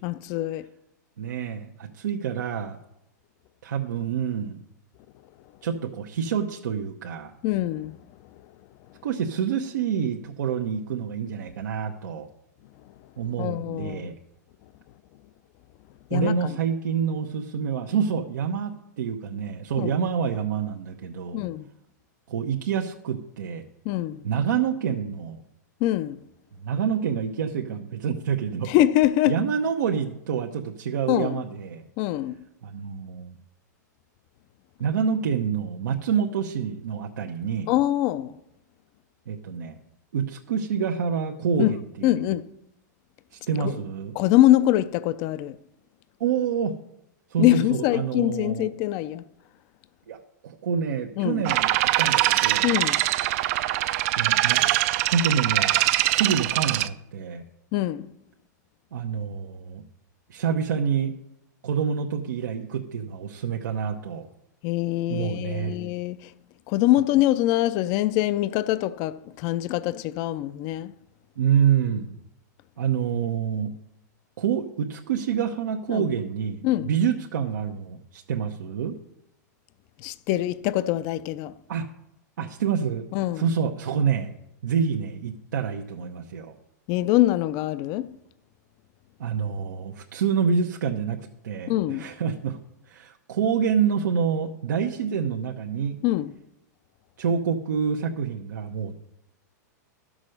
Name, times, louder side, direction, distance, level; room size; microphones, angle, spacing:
voice 1, 0.0-0.7 7.4-8.0 13.4-14.1 16.1-16.6 19.8-19.9 21.3-21.7 23.8-24.2 25.8-26.2 28.7-29.4 31.1-31.4 32.0-32.4 37.7-38.4 41.6-41.7 42.0-42.5 43.6-43.8 44.2-45.6 47.4-49.2 51.2-51.4 52.6-53.0 57.7-58.1 64.6-66.3 66.7-70.9 75.9-76.1 76.6-76.9 80.0-81.5 83.1-83.5 86.9-88.1 91.7-92.1 96.0-96.3, left 15 dB, 40° left, 0.5 m, -24 dB
voice 2, 1.2-2.8 3.6-4.6 5.6-7.3 9.0-12.3 13.2-14.1 16.1-21.4 22.3-23.6 24.2-25.4 26.6-28.7 29.3-31.8 32.6-33.3 34.8-37.7 39.3-39.8 40.1-42.3 43.3-44.1 46.2-46.8 47.3-48.7 50.1-50.2 50.4-51.7 52.0-52.7 54.2-54.6 55.1-57.4 58.9-59.8 60.3-61.1 61.6-64.3 65.1-65.8 71.4-72.2 72.8-73.7 74.4-79.0 81.7-81.9 82.4-83.1 83.4-84.3 84.6-86.5 89.2-91.2 91.4-92.6 92.9-96.0 97.2-99.0, right 7 dB, 80° right, 0.9 m, -27 dB
sound 1, 51.4-56.9, right 16 dB, 50° right, 0.5 m, -23 dB
11.5 x 6.2 x 6.5 m
hypercardioid pair, 140°, 10 cm